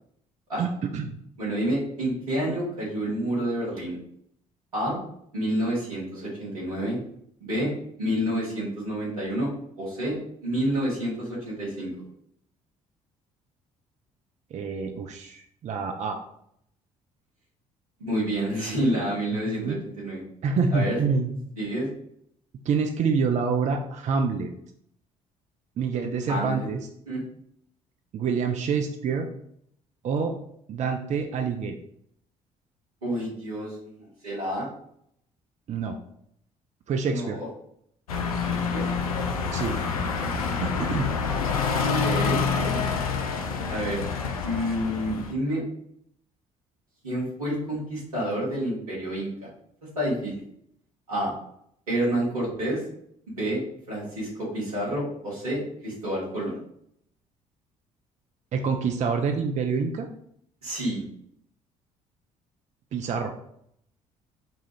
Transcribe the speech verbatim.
Ah, bueno, dime, ¿en qué año cayó el muro de Berlín? A, mil novecientos ochenta y nueve, B, mil novecientos noventa y uno o C, mil novecientos ochenta y cinco. Eh, ush, la A. Muy bien, sí, la A, mil novecientos ochenta y nueve. A ver, ¿sigues? ¿Quién escribió la obra Hamlet? ¿Miguel de Hamlet. Cervantes, Mm, William Shakespeare o Dante Alighieri? Uy, Dios, no sé, la A. No, fue Shakespeare. No. Shakespeare. Sí. A ver, mm, dime, ¿quién fue el conquistador del Imperio Inca? Esta está difícil. A, Hernán Cortés, B, Francisco Pizarro o C, Cristóbal Colón. ¿El conquistador del Imperio Inca? Sí, Pizarro.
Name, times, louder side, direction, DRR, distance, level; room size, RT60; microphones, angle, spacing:
voice 1, 0.6-1.2 14.5-16.2 19.5-19.8 20.4-21.4 22.6-24.5 25.8-26.8 28.1-29.3 30.0-30.4 30.7-31.8 35.7-36.0 36.9-37.4 39.5-39.8 40.6-41.1 58.5-60.1 62.9-63.3, right 5 dB, 40° right, 4 dB, 0.5 m, -27 dB
voice 2, 1.4-4.0 4.7-5.0 5.3-7.0 7.4-7.7 8.0-9.5 9.8-10.2 10.4-11.9 18.0-20.2 20.7-21.0 21.6-21.9 26.3-26.7 27.1-27.2 33.0-34.7 37.1-37.5 38.7-38.8 41.3-41.7 42.0-42.8 43.7-44.0 44.4-45.6 47.0-49.3 49.9-50.4 51.1-51.3 51.9-52.8 53.3-53.6 53.9-56.6 60.6-61.0, equal, 85° right, -7 dB, 1.6 m, -29 dB
sound 1, 38.1-45.3, left 5 dB, 85° left, 0.4 m, -27 dB
4.7 x 2.4 x 3.3 m, 0.70 s
figure-of-eight pair, 50°, 18 cm